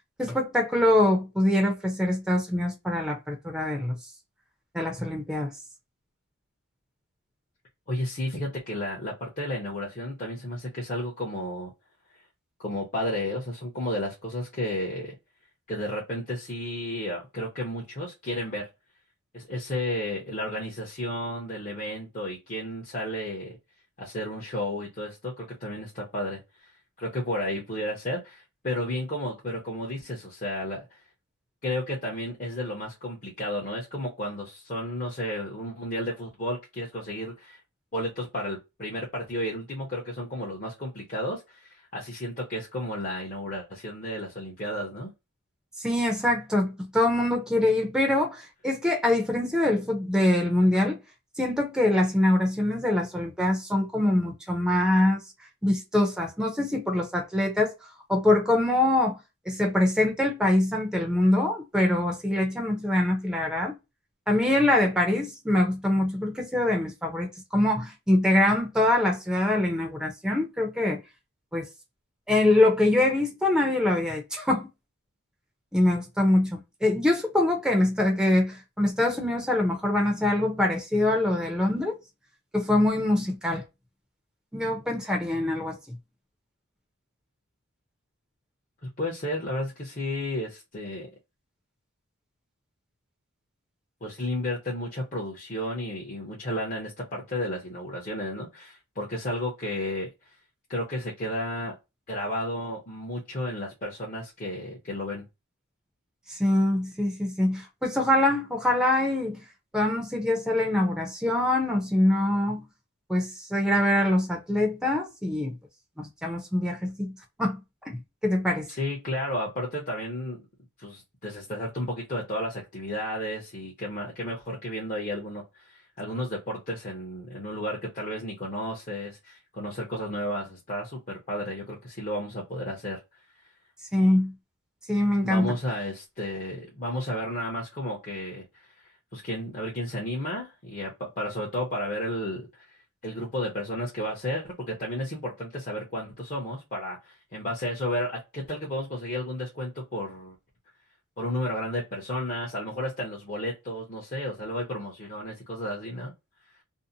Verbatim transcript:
¿Qué espectáculo pudiera ofrecer Estados Unidos para la apertura de los de las Olimpiadas? Oye, sí, fíjate que la, la parte de la inauguración también se me hace que es algo como, como padre, ¿eh? O sea, son como de las cosas que, que de repente sí, ah, creo que muchos quieren ver. Es, ese, la organización del evento y quién sale a hacer un show y todo esto, creo que también está padre. Creo que por ahí pudiera ser, pero bien como, pero como dices, o sea, la- creo que también es de lo más complicado, ¿no? Es como cuando son, no sé, un mundial de fútbol que quieres conseguir boletos para el primer partido y el último, creo que son como los más complicados. Así siento que es como la inauguración de las Olimpiadas, ¿no? Sí, exacto. Pues todo el mundo quiere ir, pero es que a diferencia del fut- del mundial, siento que las inauguraciones de las Olimpiadas son como mucho más vistosas. No sé si por los atletas o por cómo se presenta el país ante el mundo, pero sí le echan mucho ganas y la verdad. A mí la de París me gustó mucho, creo que ha sido de mis favoritos. Cómo integraron toda la ciudad a la inauguración, creo que pues en lo que yo he visto nadie lo había hecho. Y me gustó mucho. Eh, yo supongo que, en esta- que con Estados Unidos a lo mejor van a hacer algo parecido a lo de Londres, que fue muy musical. Yo pensaría en algo así. Pues puede ser, la verdad es que sí, este, pues sí le invierten mucha producción y, y mucha lana en esta parte de las inauguraciones, ¿no? Porque es algo que creo que se queda grabado mucho en las personas que, que lo ven. Sí, sí, sí, sí. Pues ojalá, ojalá y podamos ir ya sea a la inauguración o si no, pues ir a ver a los atletas y pues nos echamos un viajecito. ¿Qué te parece? Sí, claro, aparte también, pues, desestresarte un poquito de todas las actividades y qué, ma- qué mejor que viendo ahí alguno, algunos deportes en, en un lugar que tal vez ni conoces, conocer cosas nuevas, está súper padre, yo creo que sí lo vamos a poder hacer. Sí, sí, me encanta. Vamos a, este, vamos a ver nada más como que, pues, quién, a ver quién se anima y a- pa- para, sobre todo para ver el, el grupo de personas que va a ser, porque también es importante saber cuántos somos para, en base a eso, ver a qué tal que podemos conseguir algún descuento por por un número grande de personas, a lo mejor hasta en los boletos, no sé, o sea, luego hay promociones y cosas así, ¿no?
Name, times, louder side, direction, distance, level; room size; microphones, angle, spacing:
voice 1, 0.2-4.0 4.7-5.5 45.8-51.0 51.4-55.2 55.6-57.7 58.1-59.2 59.5-63.7 64.3-71.0 71.5-71.7 72.3-74.7 75.7-82.0 82.5-83.6 84.5-85.8 106.3-109.4 109.7-112.6 113.1-115.5 116.0-117.1 117.4-117.6 117.9-118.7 133.9-134.3 134.9-135.5, left 1 dB, 5° right, 0.6 m, -24 dB
voice 2, 7.9-11.7 12.6-15.1 15.7-18.7 19.3-23.6 24.0-26.7 27.0-30.8 31.6-37.6 37.9-45.1 89.0-91.1 94.0-100.1 100.7-101.7 102.1-105.2 118.7-120.4 120.8-133.0 135.2-138.4 139.1-142.6 143.0-150.4 151.2-156.1, left 1 dB, 35° left, 0.8 m, -32 dB
2.7 x 2.1 x 2.6 m
head